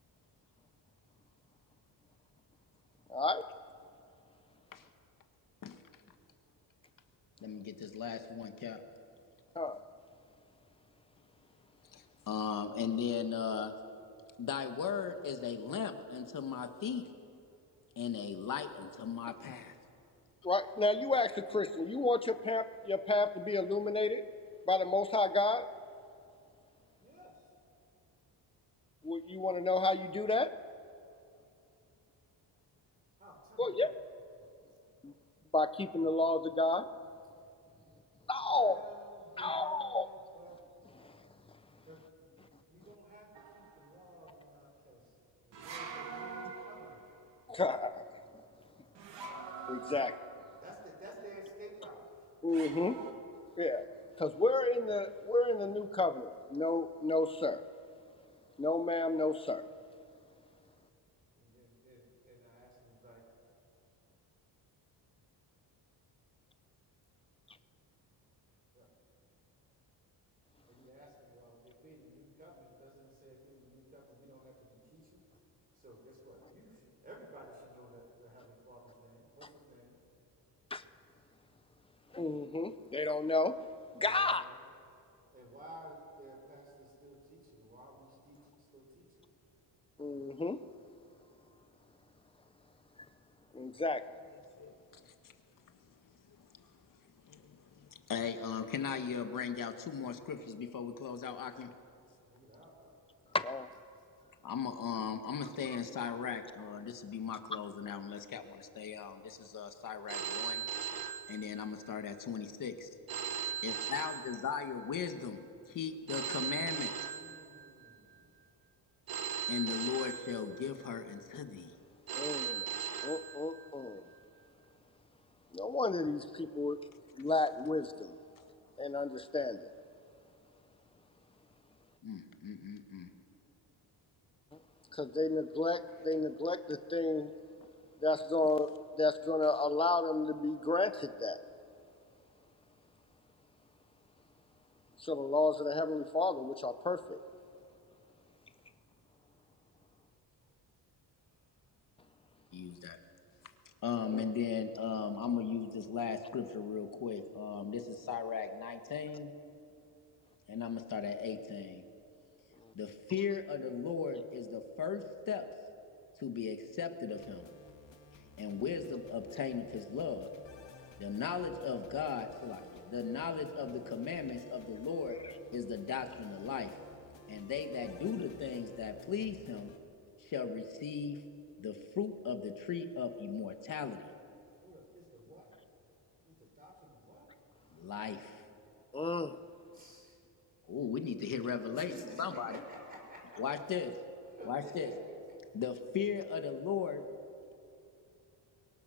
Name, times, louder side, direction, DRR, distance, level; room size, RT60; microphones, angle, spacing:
voice 1, 3.1-3.4 9.6-9.8 20.4-24.2 24.7-25.7 29.0-30.5 33.6-33.9 35.0-35.1 35.5-36.9 38.3-38.8 39.4-40.1 41.0-41.2 47.5-48.0 49.7-50.1 52.4-53.0 53.6-53.9 54.2-57.6 58.6-59.6 80.7-80.8 82.1-83.6 83.9-84.4 90.0-90.6 93.5-94.2 103.3-103.7 122.1-122.7 123.0-124.0 125.5-126.8 127.1-128.1 128.8-129.6 134.9-137.3 138.0-141.4 145.0-147.2 154.1-154.2 188.9-189.4, left 2 dB, 15° left, 12 dB, 0.6 m, -32 dB
voice 2, 7.4-8.8 11.9-13.8 14.4-17.1 18.0-19.7 94.6-94.7 95.0-95.1 96.5-96.6 97.2-101.7 104.4-110.7 111.3-112.9 113.6-116.9 119.5-121.7 132.0-133.1 152.5-153.0 153.8-159.3 160.5-161.8 162.7-165.5 166.2-167.5 168.4-170.3 171.0-175.2 175.5-176.8 177.3-179.7 180.2-181.2 181.6-184.1 187.7-188.4 190.7-191.9 192.2-192.6 193.4-194.0 194.4-194.9 195.5-197.1, left 7 dB, 45° left, 7 dB, 1.6 m, -37 dB
voice 3, 27.0-27.5 33.2-33.9 38.4-40.6 41.8-45.2 45.4-47.0 49.8-50.1 50.6-52.3 61.3-63.2 68.7-68.9 70.7-75.2 75.7-80.0 84.0-84.6 85.3-89.0 102.3-103.0 113.4-113.8 117.0-118.3 151.3-151.5 184.6-185.5 186.2-187.3 189.7-190.2 191.7-193.5 194.3-195.0 195.4-195.6, right 1 dB, 20° right, 1 dB, 4.5 m, -54 dB
Small poofs of flux, 43.3-43.9 45.5-47.3 48.9-50.7 52.5-53.1, right 5 dB, 75° right, 2.5 m, -45 dB
Telephone, 110.1-112.0 113.1-115.0 116.1-118.0 119.1-120.9 122.1-123.9, right 8 dB, 55° right, 1.5 m, -39 dB
sound 1, 167.1-179.8, left 5 dB, 80° left, 2.4 m, -56 dB
28.5 x 23.0 x 6.4 m, 2.6 s
cardioid pair, 180°, 44 cm